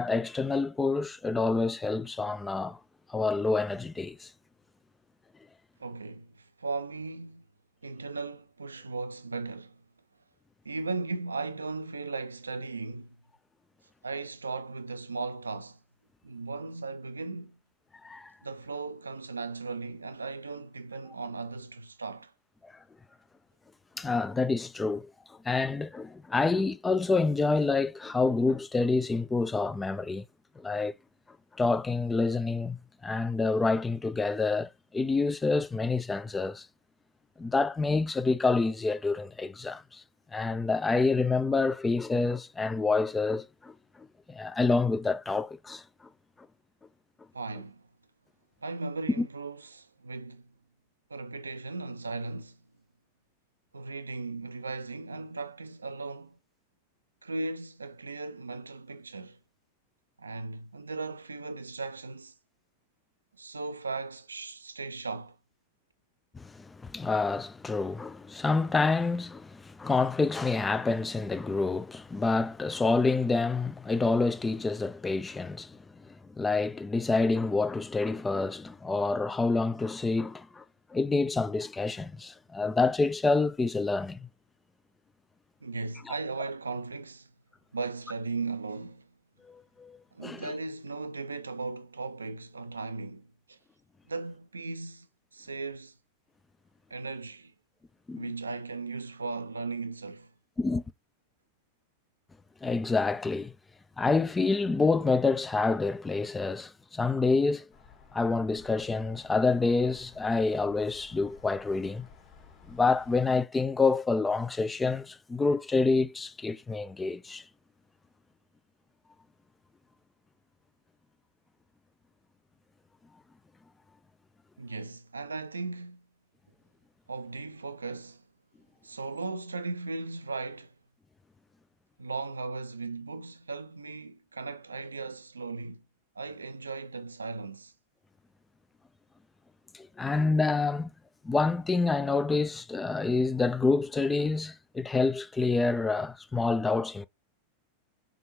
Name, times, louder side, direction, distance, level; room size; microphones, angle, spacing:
voice 1, 0.0-2.8 3.1-4.3 18.0-18.3 22.6-22.7 24.0-25.1 25.4-30.2 30.6-30.9 31.6-36.7 37.4-40.0 40.3-45.8 49.2-49.3 66.3-80.6 80.9-84.3 86.1-86.2 89.4-90.5 98.1-98.2 100.6-100.8 102.6-103.5 104.0-107.7 108.1-112.1 112.7-117.4 139.7-140.9 141.2-147.1, left 3 dB, 10° left, 0.4 m, -28 dB
voice 2, 5.8-7.5 7.8-9.8 10.6-13.2 14.0-15.8 16.2-17.6 18.4-22.3 47.3-47.9 48.6-50.5 51.1-52.6 53.7-56.4 57.2-59.4 60.2-62.3 63.3-65.4 85.6-87.3 87.7-89.1 90.1-93.6 94.1-95.1 95.3-96.0 96.9-97.5 98.2-100.3 124.6-126.1 127.1-128.3 128.8-130.8 132.0-135.8 136.2-137.7, right 3 dB, 75° right, 0.5 m, -37 dB
sound 1, 107.7-113.4, left 5 dB, 35° left, 1.6 m, -55 dB
5.0 x 3.5 x 3.1 m
figure-of-eight pair, 90°, 0 cm